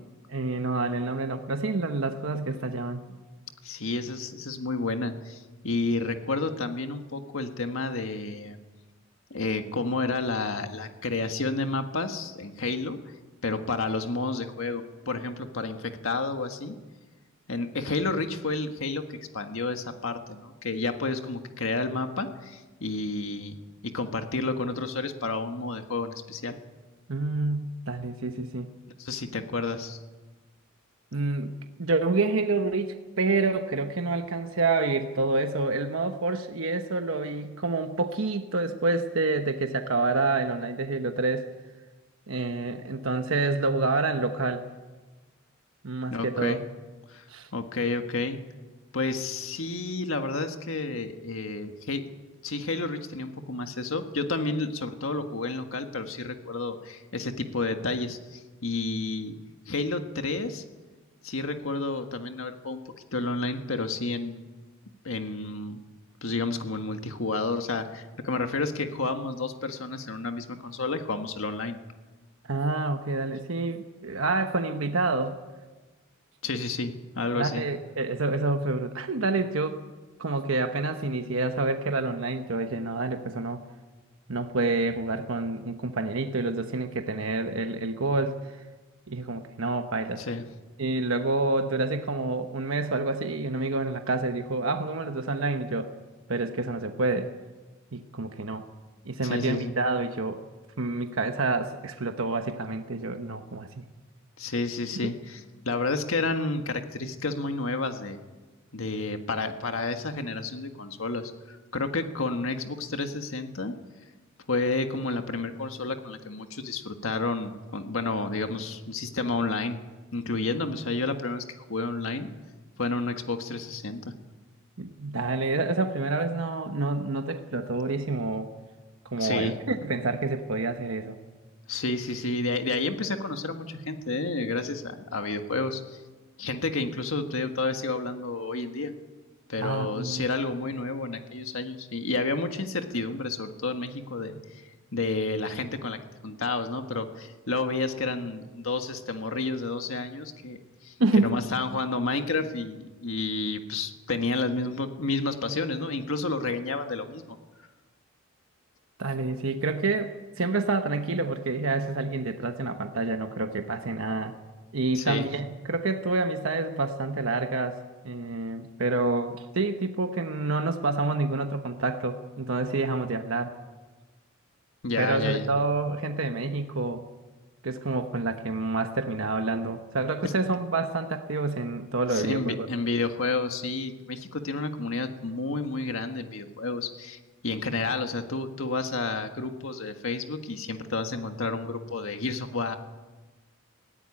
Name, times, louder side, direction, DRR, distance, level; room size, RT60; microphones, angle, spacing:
voice 1, 0.3-3.0 27.1-28.7 31.1-31.5 31.8-41.5 42.3-44.6 45.8-46.6 47.3-47.5 72.5-75.4 77.3-79.8 80.2-83.6 84.3-88.4 89.1-90.2 90.8-95.9 96.3-97.3 97.9-98.6 99.0-100.4 100.8-103.8 124.8-128.5 129.0-131.2 139.6-140.3 151.0-151.4 159.0-164.3 164.7-167.8 168.0-173.5 175.0-177.0 177.6-182.7, right 3 dB, 85° right, 6 dB, 1.1 m, -28 dB
voice 2, 3.6-8.6 9.3-13.0 13.4-16.8 17.5-23.6 23.8-26.6 29.0-30.0 46.1-46.6 47.1-47.2 47.5-48.4 48.9-52.0 52.4-59.3 59.7-60.6 61.2-62.8 63.1-64.4 65.0-65.8 66.2-71.8 76.4-77.6 90.2-90.4 99.2-99.7 104.4-108.2 108.7-113.7 114.5-119.8 120.1-122.3 122.8-124.1 129.2-129.5 131.7-136.0 136.4-138.9 139.5-144.4 144.9-146.0 146.2-157.4 164.9-165.3 174.8-175.5 180.2-180.3 182.1-192.8, left 3 dB, 85° left, 6 dB, 1.6 m, -30 dB
18.0 x 17.0 x 9.9 m, 1.2 s
head